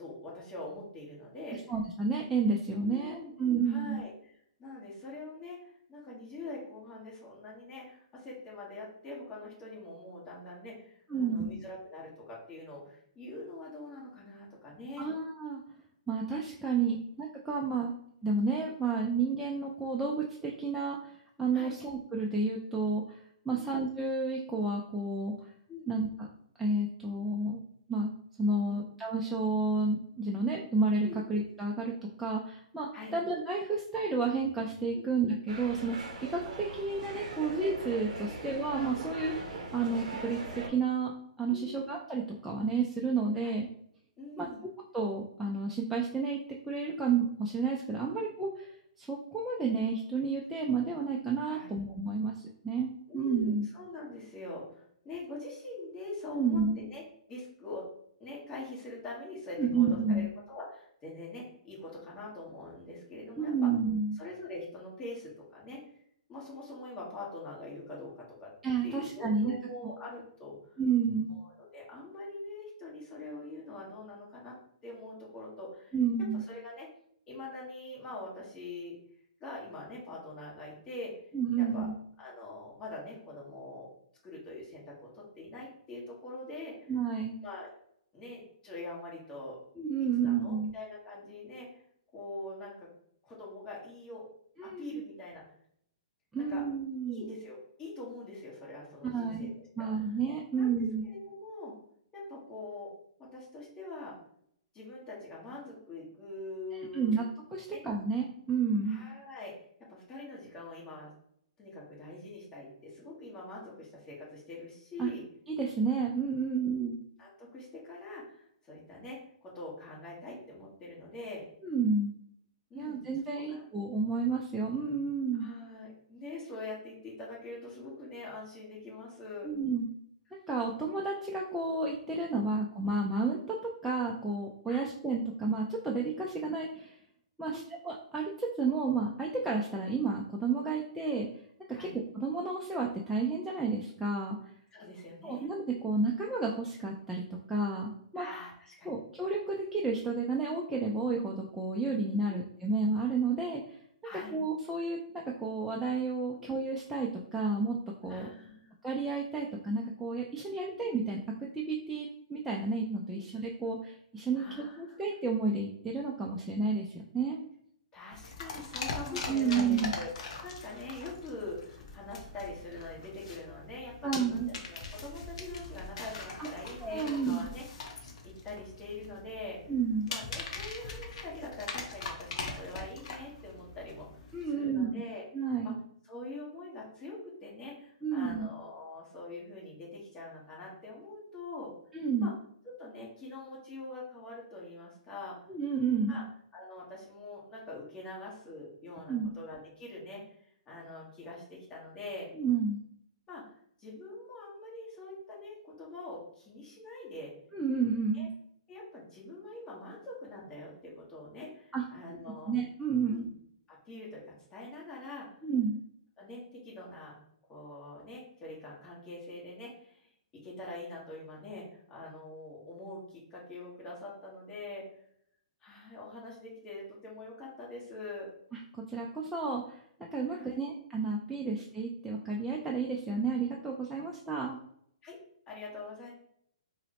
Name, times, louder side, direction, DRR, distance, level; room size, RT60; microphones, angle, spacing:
voice 1, 0.0-1.6 2.8-3.3 3.7-4.1 4.6-15.1 16.8-17.0 21.5-21.7 23.5-23.8 25.7-26.0 28.7-28.8 31.0-31.2 32.9-33.1 34.9-35.0 38.2-38.4 41.5-41.8 43.4-43.6 44.2-44.6 48.0-48.2 51.4-51.7 53.1-57.0 57.3-57.9 58.2-63.7 64.2-65.8 66.3-68.5 68.8-70.8 71.2-74.6 74.8-75.9 76.5-76.9 77.3-79.0 79.4-81.1 81.6-81.9 82.2-83.9 84.2-86.9 87.4-87.7 88.1-89.6 90.0-91.7 92.1-92.9 93.2-94.2 94.6-95.4 96.4-96.6 97.1-99.5 99.8-99.9 100.6-101.7 102.1-102.9 103.2-104.1 104.7-107.2 107.7-107.8 108.9-109.5 109.9-111.1 111.6-115.2 116.5-116.9 117.2-121.4 122.7-123.6 125.3-129.5 130.7-130.9 134.7-134.9 137.5-137.7 141.7-141.9 144.7-145.5 148.2-149.0 152.3-152.4 154.0-154.4 156.3-156.5 158.1-158.7 160.6-160.8 163.1-163.2 164.3-165.0 167.9-170.1 170.4-177.6 178.2-179.6 180.1-184.1 184.4-185.2 185.6-185.7 186.0-191.7 192.2-192.3 192.6-195.4 196.1-196.2 196.5-202.3 203.3-203.5 203.8-207.3 208.1-208.3 208.7-212.5 213.1-213.3 213.7-215.4 216.2-217.1 217.5-220.1 220.4-224.8 225.6-228.3 230.3-230.6 231.4-231.5 235.0-235.2 235.5-236.1, left 2 dB, 20° left, -4 dB, 1.2 m, -44 dB
voice 2, 1.5-4.0 11.1-11.5 15.0-15.6 16.1-17.9 18.2-23.2 23.5-25.3 25.9-26.1 26.6-27.6 27.9-28.1 28.4-31.9 32.2-36.0 36.2-39.3 39.7-41.1 41.4-43.7 44.4-44.5 44.9-46.4 46.7-48.7 49.0-52.3 52.6-53.7 56.3-56.8 59.6-60.3 63.4-64.1 68.6-69.5 70.8-71.3 75.9-76.4 81.3-81.9 86.9-87.4 89.8-90.8 94.6-95.0 96.3-97.2 99.1-99.5 99.8-101.1 106.9-107.2 107.5-109.0 115.0-115.1 115.6-117.0 121.6-122.1 122.7-125.5 129.4-129.9 130.5-133.6 133.8-136.9 137.4-141.3 141.7-144.4 145.2-148.3 148.9-153.6 154.3-157.8 158.0-158.3 158.8-167.4 169.3-169.9 174.0-174.5 176.4-176.5 176.8-177.4 179.7-180.1 184.3-185.0 185.3-185.8 188.0-188.5 191.9-192.3 195.5-196.2 199.1-199.3 202.3-202.8 207.5-208.3 211.7-211.8 212.5-213.3 215.4-215.8 228.5-228.6 228.9-229.8 230.1-234.6, right 4 dB, 5° right, -4 dB, 0.3 m, -31 dB
sound 1, 35.5-40.7, right 3 dB, 85° right, 0.6 m, -41 dB
sound 2, 168.1-184.5, left 4 dB, 60° left, 0.6 m, -42 dB
3.9 x 2.1 x 2.8 m, 0.68 s
hypercardioid pair, 145°, 4 cm